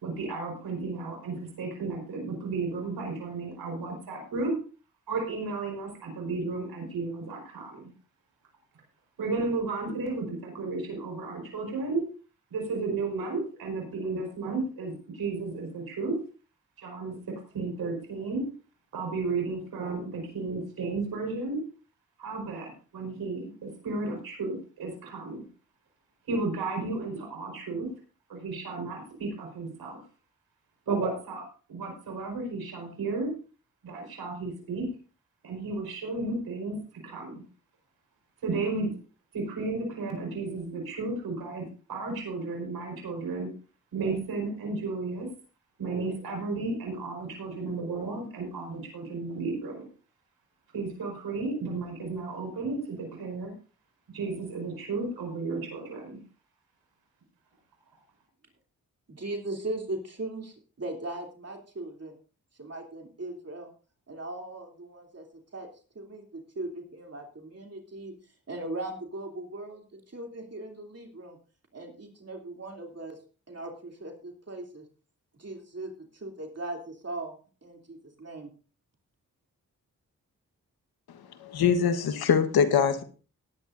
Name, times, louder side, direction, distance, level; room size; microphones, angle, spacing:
voice 1, 0.0-4.5 5.1-7.9 9.2-12.0 12.5-16.2 16.8-18.5 18.9-21.6 22.2-25.4 26.3-27.9 28.3-30.0 30.9-33.3 33.8-34.9 35.4-37.4 38.4-38.9 39.3-43.5 43.9-45.3 45.8-49.8 50.7-53.5 54.1-56.2, right 3 dB, 85° right, 4.7 m, -33 dB
voice 2, 59.1-62.2 62.5-63.7 64.1-65.2 65.5-65.7 65.9-68.1 68.5-71.4 71.7-73.2 73.5-74.8 75.4-77.3 77.6-78.5, right 2 dB, 45° right, 3.0 m, -39 dB
voice 3, 81.4-83.0, left 7 dB, 85° left, 1.4 m, -23 dB
18.0 x 10.5 x 2.6 m
cardioid pair, 45°, 36 cm